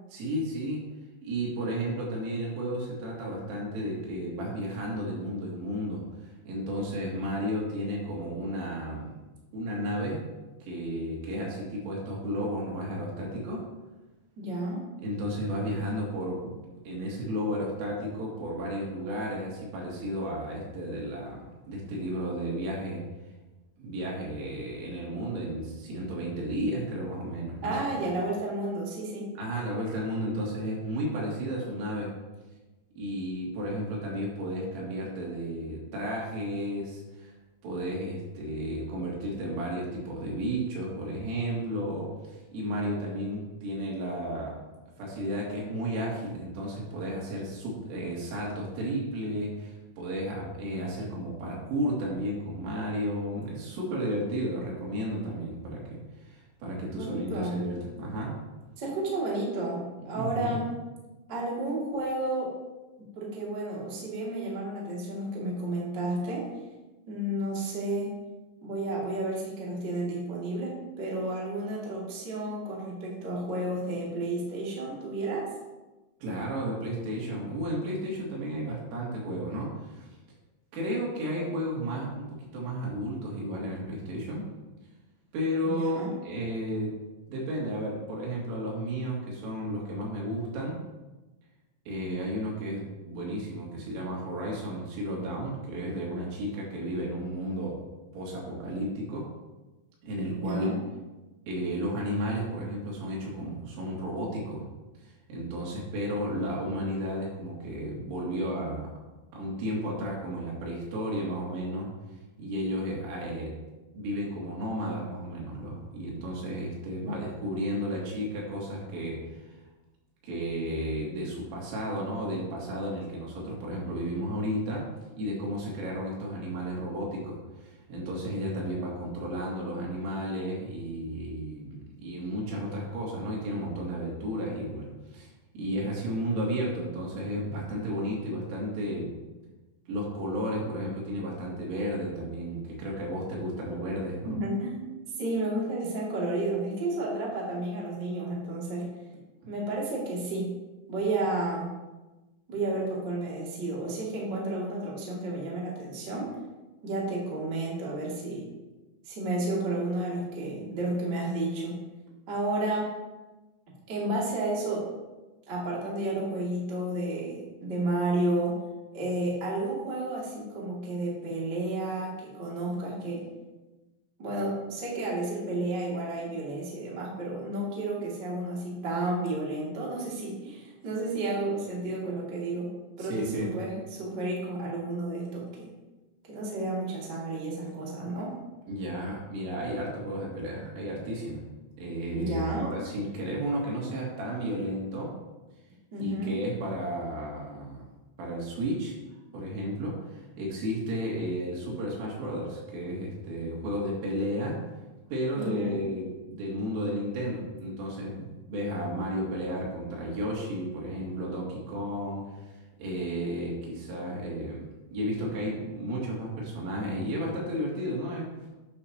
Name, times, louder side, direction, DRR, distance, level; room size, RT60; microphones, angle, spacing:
voice 1, 0.1-0.8 1.2-6.0 6.5-9.1 9.5-10.3 10.6-13.7 15.0-16.6 16.9-23.0 23.8-27.8 29.4-32.1 33.0-37.3 37.6-44.6 45.0-58.4 60.1-60.6 76.2-80.1 80.7-82.3 82.5-84.5 85.3-87.0 87.3-90.8 91.9-97.8 98.1-99.3 100.0-100.7 101.5-104.7 105.0-108.9 109.3-111.9 112.4-113.5 113.9-119.5 120.2-124.9 125.2-139.2 139.9-144.4 183.0-183.5 188.7-191.4 191.8-195.1 196.0-197.8 198.2-198.9 199.3-204.6 205.1-212.5 212.8-214.7 214.9-218.3, equal, 85° right, -3 dB, 5.2 m, -33 dB
voice 2, 14.4-14.8 27.6-29.3 56.9-57.7 58.8-60.7 61.3-62.6 63.1-66.5 67.1-68.1 68.6-75.5 85.6-86.1 100.3-100.8 144.2-144.8 145.2-148.9 149.5-150.5 150.9-151.6 152.5-156.3 156.8-158.5 159.0-161.8 162.3-162.9 163.9-164.9 165.5-168.6 168.9-173.2 174.2-182.7 183.0-185.7 186.3-188.4 192.2-192.7 195.9-196.3 205.3-205.8, right 2 dB, 35° right, -5 dB, 2.0 m, -31 dB
12.0 x 9.8 x 2.9 m, 1.1 s
omnidirectional pair, 5.6 m